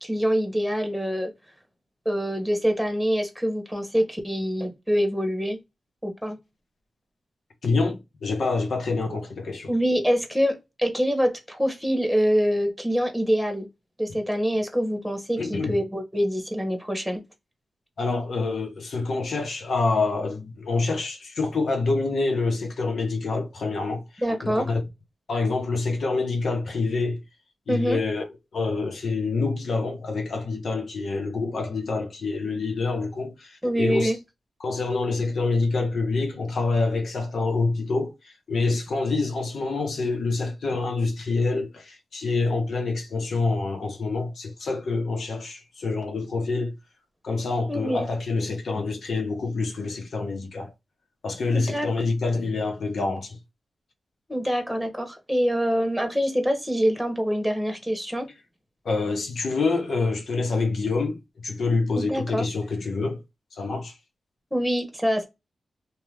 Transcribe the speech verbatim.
client idéal, heu heu, de cette année, est-ce que vous pensez qu'il peut évoluer ou pas? Client? J'ai pas j'ai pas très bien compris ta question. Oui, est-ce que heu, quel est votre profil, heu, client idéal de cette année? Est-ce que vous pensez qu'il peut évoluer d'ici l'année prochaine? Alors, heu, ce qu'on cherche à on cherche surtout à dominer le secteur médical, premièrement. Donc on D'accord. a par exemple, le secteur médical privé, Mmh il mh. est, heu, c'est nous qui l'avons avec Acrital qui est le groupe Acrital qui est le leader du coup Oui, et oui, aussi oui. concernant le secteur médical public, on travaille avec certains hôpitaux, mais ce qu'on vise en ce moment, c'est le secteur industriel qui est en pleine expansion en en ce moment. C'est pour ça qu'on cherche ce genre de profil. Comme ça, on peut Oui. attaquer le secteur industriel beaucoup plus que le secteur médical. Parce que le secteur D'accord. médical, il est un peu garanti. D'accord, d'accord et hem, après je sais pas si j'ai le temps pour une dernière question? Heu, si tu veux, heu, je te laisse avec Guillaume. Tu peux lui poser toutes les D'accord. questions que tu veux. Ça marche? Oui, ça s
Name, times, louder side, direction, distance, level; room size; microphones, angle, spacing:
voice 1, 0.0-1.3 2.0-5.6 6.0-6.4 9.7-13.7 14.0-17.2 24.2-24.7 27.7-28.0 33.6-34.2 47.7-48.1 51.5-51.9 54.3-58.3 62.0-62.4 64.5-65.3, equal, ahead, 1.1 m, -25 dB
voice 2, 7.6-9.7 15.4-15.8 18.0-24.0 24.4-24.8 25.3-27.2 27.7-28.3 28.5-34.1 34.6-46.7 47.2-50.7 51.2-53.4 58.8-63.2 63.5-63.9, left 3 dB, 75° left, 0.8 m, -26 dB
2.8 x 2.2 x 3.2 m
cardioid pair, 65°, 0 cm